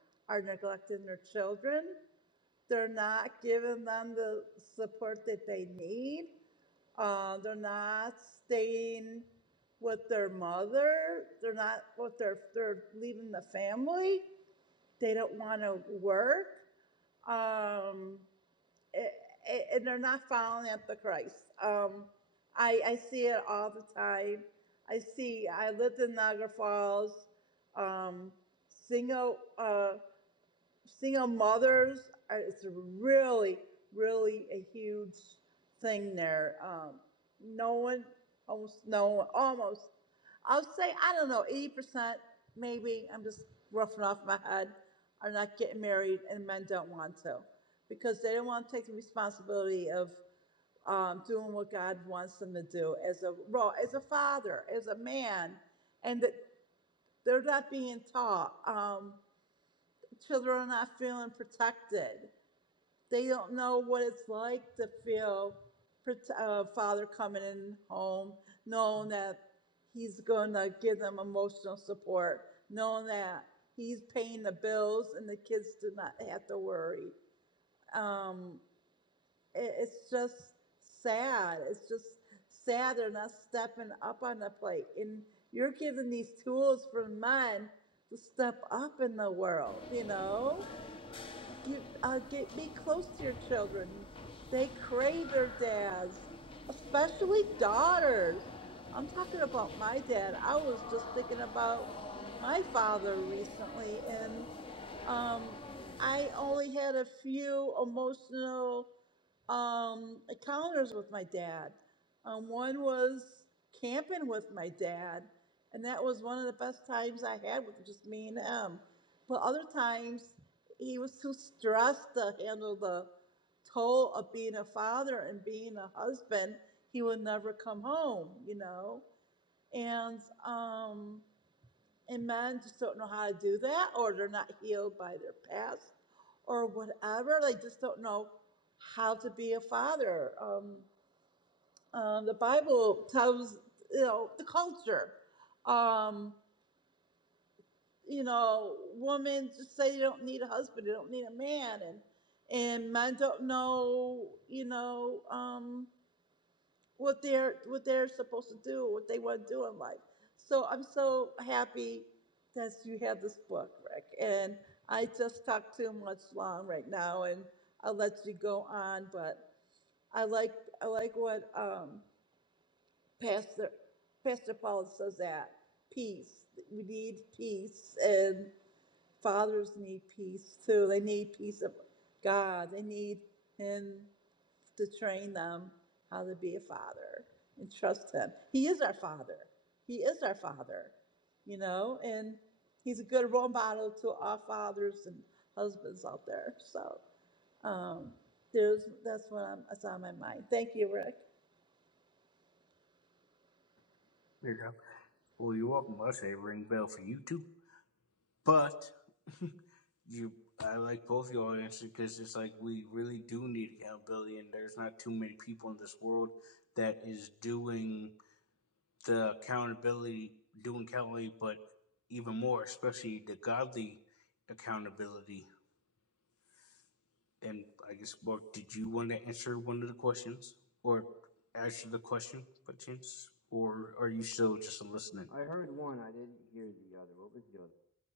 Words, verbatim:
are neglecting their children. They're not giving them the support that they need. Uh, they're not staying with their mother. They're not with their, they're leaving the family. They don't want to work. Um, it, it, and they're not following after Christ. Um, I, I see it all the time. I see, I lived in Niagara Falls. Um, single, uh, single mothers, it's really, really a huge thing there. Um, no one, almost no one, almost, I'll say, I don't know, eighty percent maybe, I'm just roughing off my head, are not getting married, and men don't want to because they don't want to take the responsibility of um, doing what God wants them to do as a role, as a father, as a man, and that they're not being taught. Um, children are not feeling protected. They don't know what it's like to feel uh, father coming in home, knowing that he's going to give them emotional support, knowing that he's paying the bills and the kids do not have to worry. Um, it, it's just sad. It's just sad they're not stepping up on the plate. And you're giving these tools for men to step up in the world, you know? You, uh, get, be close to your children. They crave their dads, especially daughters. I'm talking about my dad. I was just thinking about my father recently, and um, I only had a few emotional um, encounters with my dad. Um, one was camping with my dad, and that was one of the best times I had with just me and him. But other times, he was too stressed to handle the toll of being a father and being a husband. He would never come home, you know. And um, and men just don't know how to do that, or they're not healed by their past, or whatever. They just don't know how to be a father. Um, um, the Bible tells, you know, the culture. Um, you know, women just say you don't need a husband, you don't need a man, and and men don't know, you know, um, what they're what they're supposed to do, what they want to do in life. So I'm so happy that you have this book, Rick. And I just talked too much long right now, and I'll let you go on. But I like I like what um, Pastor Pastor Paul says, that peace. We need peace, and fathers need peace too. They need peace of God. They need Him to train them how to be a father and trust Him. He is our Father. He is our Father, you know, and He's a good role model to our fathers and husbands out there. So um, there's that's what I'm, that's on my mind. Thank you, Rick. There you go. Well, you're welcome. I'll say ring bell for you too. But you, I like both your answers because it's like we really do need accountability, and there's not too many people in this world that is doing the accountability, doing accountability, but even more, especially the godly accountability. And I guess, Mark, did you want to answer one of the questions or answer the question by chance? Or are you still just listening? I heard one. I didn't hear the other. What was the other?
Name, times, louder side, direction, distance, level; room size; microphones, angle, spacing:
voice 1, 0.3-2.0 2.7-4.4 4.8-6.3 7.0-8.1 8.5-9.2 9.8-14.2 15.0-16.5 17.3-18.2 18.9-21.3 21.6-22.0 22.5-24.4 24.9-27.1 27.7-28.3 28.9-30.0 31.0-32.0 32.3-33.6 33.9-35.1 35.8-37.0 37.4-38.1 38.5-39.8 40.3-42.2 42.6-43.4 43.7-44.7 45.2-47.4 47.9-50.1 50.8-55.6 56.0-56.4 57.3-59.2 60.2-62.3 63.1-65.5 66.1-68.3 68.7-69.4 69.9-72.4 72.7-73.4 73.8-77.1 77.9-78.6 79.5-80.3 81.0-82.0 82.3-82.4 82.7-85.2 85.5-87.7 88.1-90.6 91.6-94.1 94.5-96.2 96.7-98.4 98.9-101.9 102.4-104.5 105.0-105.6 106.0-108.8 109.5-111.7 112.2-113.2 113.8-115.3 115.7-118.8 119.3-120.2 120.8-123.1 123.7-126.6 126.9-129.0 129.7-131.2 132.1-135.8 136.5-138.3 138.8-140.8 141.9-143.6 143.9-145.1 145.6-146.3 148.0-152.0 152.5-155.9 157.0-160.0 160.5-162.0 162.6-164.6 164.9-167.5 167.8-169.4 170.1-170.5 170.8-172.0 173.2-173.7 174.2-175.5 176.0-176.2 176.7-177.7 178.0-178.5 179.2-180.4 180.7-181.7 182.2-183.2 183.6-184.1 184.8-185.7 186.1-187.2 187.6-189.4 189.9-190.9 191.5-192.4 192.9-195.2 195.6-197.0 197.6-198.1 198.5-201.1, right 3 dB, 20° right, 0.8 m, -35 dB
sound 1, 89.6-106.6, left 2 dB, 25° left, 0.8 m, -46 dB
voice 2, 204.4-205.1 205.4-207.4 208.5-208.9 209.3-209.5 210.1-216.3 216.8-218.1 219.0-221.6 222.1-224.0 224.5-225.5 227.4-230.5 230.8-231.0 231.5-233.3 233.5-235.3, left 3 dB, 85° left, 1.3 m, -37 dB
voice 3, 235.3-237.7, left 2 dB, 65° left, 1.6 m, -44 dB
23.0 x 22.5 x 6.0 m
head